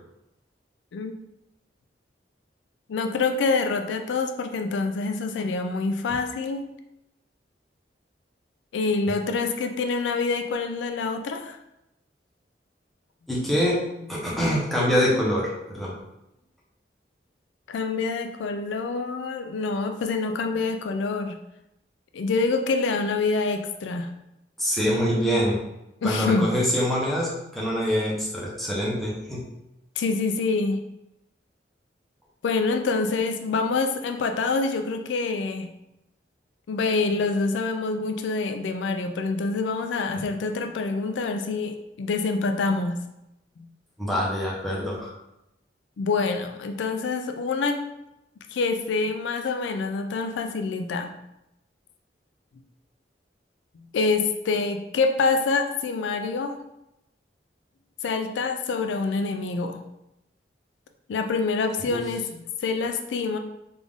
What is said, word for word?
Mm, No creo que derrote a todos porque entonces eso sería muy fácil. Y lo otro es que tiene una vida y cuál es la de la otra. Y que cambia de color, perdón. Cambia de color. No, pues si no cambia de color. Yo digo que le da una vida extra. Sí, muy bien. Cuando recoges cien monedas, gana una vida extra. Excelente. Sí, sí, sí. Bueno, entonces vamos empatados y yo creo que ve, los dos sabemos mucho de, de Mario, pero entonces vamos a hacerte otra pregunta a ver si desempatamos. Vale, de acuerdo. Bueno, entonces una que sé más o menos, no tan facilita. Este, ¿qué pasa si Mario salta sobre un enemigo? La primera opción es se lastima,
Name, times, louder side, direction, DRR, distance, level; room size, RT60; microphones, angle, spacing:
voice 1, 2.9-6.7 8.7-11.6 17.7-21.4 22.1-24.1 26.0-26.5 30.0-30.8 32.4-35.7 36.7-43.0 46.0-47.9 48.5-51.1 53.9-56.6 58.0-59.8 61.1-62.3 62.6-63.4, left 4 dB, 85° left, 6 dB, 0.3 m, -26 dB
voice 2, 13.3-13.8 14.1-16.0 24.6-25.6 26.0-29.4 44.0-45.1 61.9-62.0, equal, ahead, -6 dB, 0.8 m, -25 dB
3.5 x 2.5 x 3.5 m, 0.88 s
head